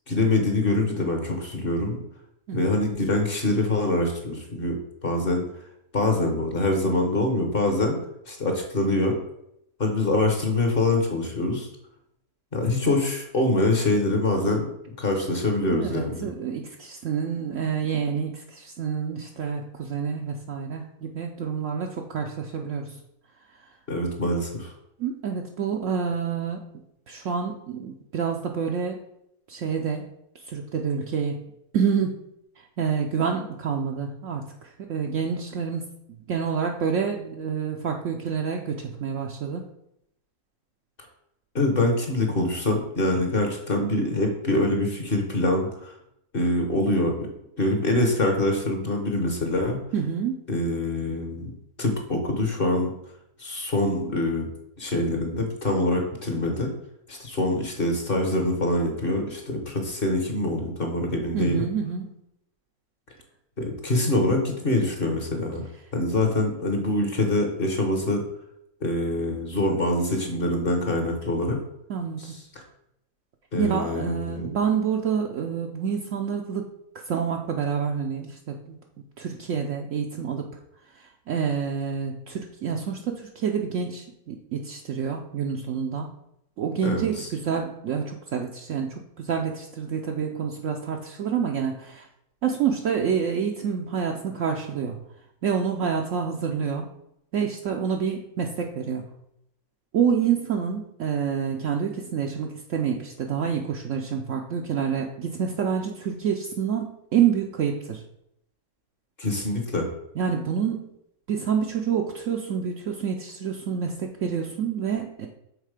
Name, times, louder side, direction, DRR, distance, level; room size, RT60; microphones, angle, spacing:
voice 1, 0.1-2.0 2.5-5.4 5.9-8.0 8.3-9.2 9.8-11.7 12.5-14.7 15.0-16.3 23.9-24.7 41.5-45.9 46.3-47.3 47.6-49.8 50.5-51.5 51.8-52.9 53.4-54.5 54.8-56.7 57.1-61.7 63.6-65.6 65.9-68.2 68.8-71.6 72.2-72.4 73.5-74.5 86.8-87.3 109.2-109.9, left 2 dB, 40° left, 3 dB, 1.1 m, -24 dB
voice 2, 15.7-23.0 25.0-26.7 27.1-29.0 29.5-30.0 30.5-31.4 31.7-32.2 32.8-34.5 34.9-39.7 49.9-50.4 61.3-62.1 71.9-72.2 73.6-76.7 76.9-78.8 79.2-80.5 80.9-86.1 86.6-92.1 92.4-95.0 95.4-96.9 97.3-99.0 99.9-108.0 110.2-110.9 111.3-115.3, right 7 dB, 65° right, 1 dB, 0.9 m, -28 dB
6.5 x 4.1 x 4.9 m, 0.78 s
omnidirectional pair, 1.6 m